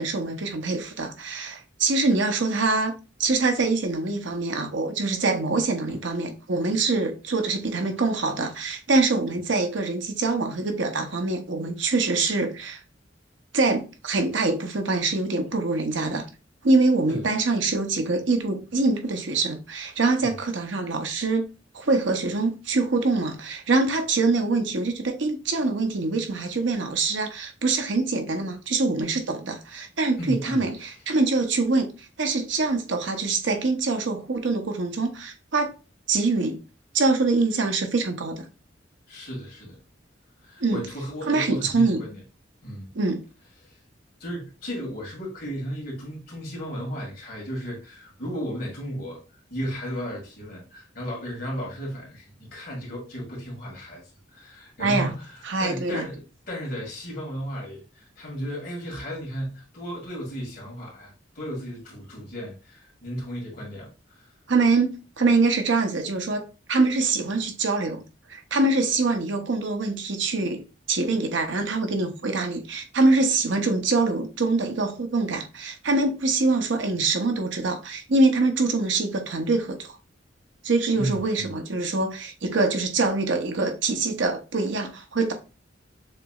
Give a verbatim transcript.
是我们非常佩服的。其实你要说他，其实他在一些能力方面啊，我就是在某些能力方面，我们是做的是比他们更好的。但是我们在一个人际交往和一个表达方面，我们确实是在很大一部分方面是有点不如人家的。因为我们班上也是有几个印度印度的学生，然后在课堂上老师会和学生去互动嘛，然后他提的那个问题，我就觉得，诶，这样的问题你为什么还去问老师啊？不是很简单的吗？就是我们是懂的，但是对他们，他们就要去问。但是这样子的话，就是在跟教授互动的过程中，他给予教授的印象是非常高的。是的，是的。嗯，他们很聪明。嗯嗯。就是这个，我是不是可以形成一个中中西方文化的差异？就是如果我们在中国，一个孩子在这提问，然后老然后老师的反应是，你看这个这个不听话的孩子。哎呀，太对了。但是但是在西方文化里，他们觉得，哎呦，这孩子你看多多有自己想法呀，多有自己的主主见。您同意这观点吗？他们他们应该是这样子，就是说他们是喜欢去交流，他们是希望你有更多的问题去提问给他，然后他会给你回答你。他们是喜欢这种交流中的一个互动感，他们不希望说，哎，你什么都知道，因为他们注重的是一个团队合作。所以这就是为什么，就是说一个就是教育的一个体系的不一样，会导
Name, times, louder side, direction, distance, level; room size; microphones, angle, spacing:
voice 1, 0.0-2.9 3.2-12.8 13.5-16.2 16.6-21.5 21.7-31.9 32.2-35.7 36.1-36.6 36.9-38.5 40.6-40.8 41.3-42.0 42.9-43.2 54.8-55.2 55.4-56.1 64.5-66.4 66.7-68.0 68.3-70.6 70.9-80.0 80.6-85.3, right 3 dB, 75° right, 0.8 m, -24 dB
voice 2, 30.2-30.6 39.1-39.8 40.4-42.2 42.6-42.9 43.6-43.8 44.2-49.2 49.5-54.0 54.3-64.3 80.9-81.5, equal, 55° left, 2.1 m, -34 dB
6.5 x 3.1 x 2.4 m
head